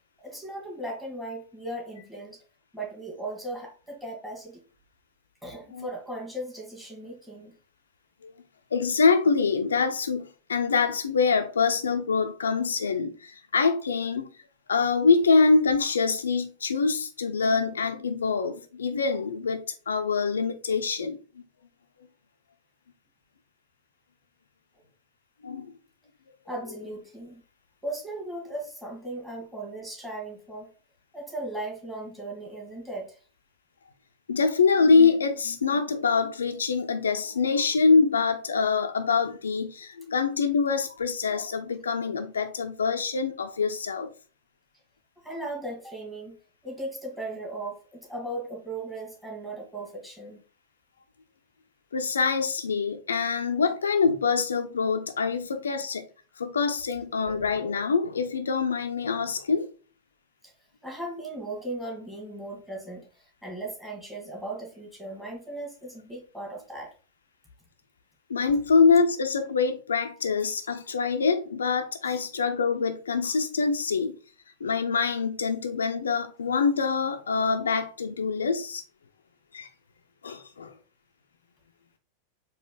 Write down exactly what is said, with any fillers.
It's not a black and white, we are influenced, but we also have the capacity for a conscious decision making. Exactly, that's and that's where personal growth comes in. I think uh, we can consciously choose to learn and evolve, even with our limitation. Absolutely. Personal growth is something I'm always striving for. It's a lifelong journey, isn't it? Definitely, it's not about reaching a destination, but uh, about the continuous process of becoming a better version of yourself. I love that framing. It takes the pressure off. It's about a progress and not a perfection. Precisely. And what kind of personal growth are you focusing, focusing on right now, if you don't mind me asking? I have been working on being more present and less anxious about the future. Mindfulness is a big part of that. Mindfulness is a great practice. I've tried it, but I struggle with consistency. My mind tend to wander, wander uh, back to do lists.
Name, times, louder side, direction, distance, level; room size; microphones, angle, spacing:
voice 1, 0.2-2.4 2.7-4.6 5.4-7.5 26.5-27.4 27.8-30.7 31.1-33.2 45.2-46.4 46.6-50.4 60.4-60.5 60.8-66.9 72.1-72.2, right 1 dB, 5° right, 1.9 m, -37 dB
voice 2, 8.7-14.3 14.7-21.2 25.4-25.7 34.3-44.1 51.9-56.1 56.4-59.7 68.3-74.1 74.6-78.8 79.5-79.7 80.2-80.7, left 5 dB, 70° left, 0.4 m, -25 dB
4.4 x 2.7 x 3.7 m
figure-of-eight pair, 90°, 0 cm